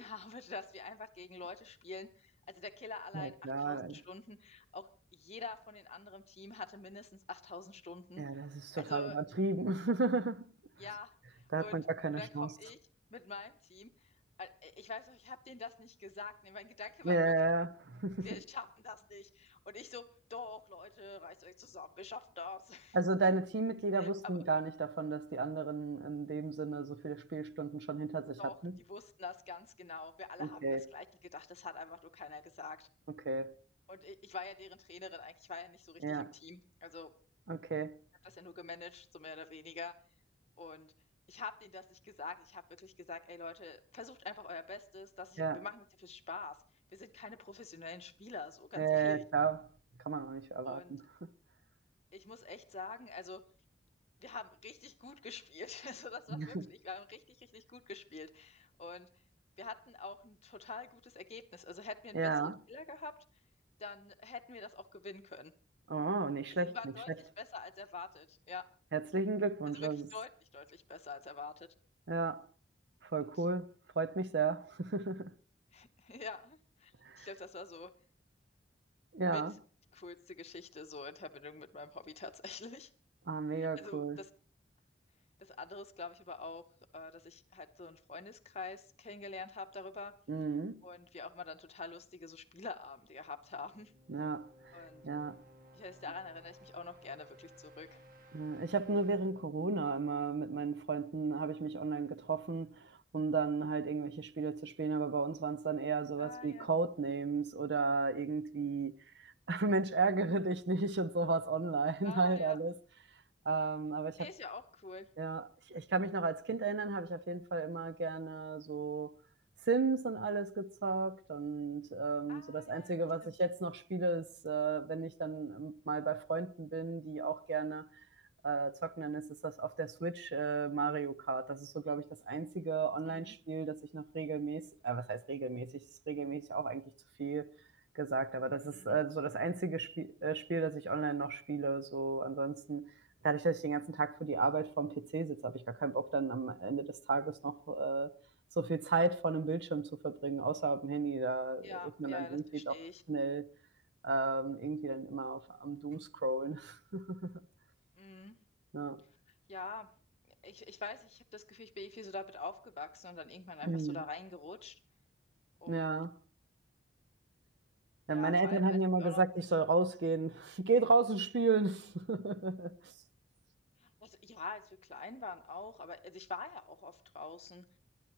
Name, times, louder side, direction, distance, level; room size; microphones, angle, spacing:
voice 1, 0.0-8.3 8.7-9.2 10.8-11.8 12.2-12.8 13.1-14.1 14.4-17.3 18.2-23.0 24.0-24.4 28.4-28.6 28.9-31.1 31.3-32.9 33.9-37.1 38.2-40.0 40.6-40.9 41.3-46.6 46.9-49.2 50.6-51.0 52.1-53.4 54.2-59.1 59.6-63.1 63.8-65.5 66.6-68.7 69.7-71.7 73.2-73.4 75.7-77.9 79.2-79.4 79.9-82.9 83.6-84.3 85.4-86.6 86.9-90.2 90.8-93.9 94.7-95.1 95.7-98.0 106.2-106.7 112.0-112.6 114.2-115.1 122.3-123.4 133.1-133.4 138.7-139.0 151.6-153.0 158.0-158.4 159.5-159.9 160.4-164.8 165.6-166.0 168.1-169.2 173.8-177.6, left 4 dB, 35° left, 0.8 m, -46 dB
voice 2, 3.1-4.0 8.2-10.5 11.5-12.5 17.0-18.4 22.9-28.8 30.4-30.9 33.2-33.5 36.0-36.3 37.5-38.0 45.4-45.6 48.8-49.6 50.1-51.0 56.3-56.6 62.1-62.5 65.9-66.8 68.9-70.1 72.1-72.5 73.0-73.7 74.0-75.3 77.0-77.3 79.1-79.5 83.3-84.2 90.3-90.8 94.1-95.4 98.3-108.9 109.2-112.7 113.5-114.2 115.2-119.1 119.7-127.9 128.4-136.8 137.2-137.5 137.9-142.9 143.2-148.1 148.6-151.7 152.0-152.8 153.1-153.5 154.0-157.3 158.7-159.0 163.6-164.0 165.7-166.1 168.1-172.9, right 4 dB, 75° right, 0.7 m, -34 dB
sound 1, 93.3-101.1, equal, 50° right, 1.9 m, -59 dB
28.5 x 12.0 x 3.0 m
head